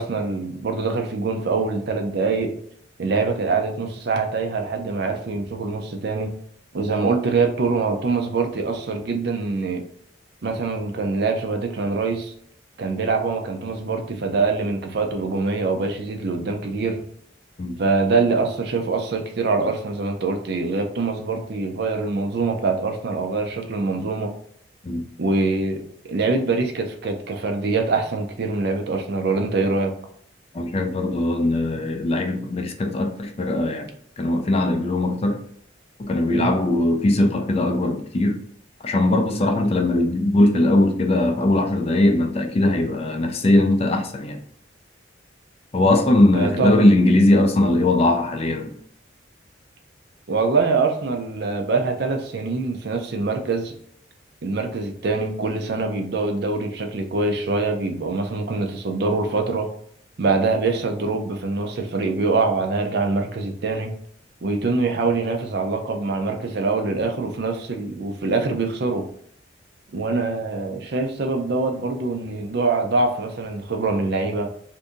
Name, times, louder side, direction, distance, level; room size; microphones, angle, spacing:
voice 1, 0.0-2.6 3.0-6.3 6.7-9.8 10.4-12.3 12.8-17.0 17.8-24.3 25.2-29.9 36.3-36.5 46.3-46.9 50.3-53.8 54.4-59.7 60.2-64.0 64.4-69.1 69.9-74.5, right 3 dB, 55° right, 0.5 m, -24 dB
voice 2, 30.5-35.4 36.0-38.4 38.8-44.4 45.7-48.8, left 1 dB, 30° left, 0.4 m, -20 dB
2.6 x 2.6 x 3.6 m
head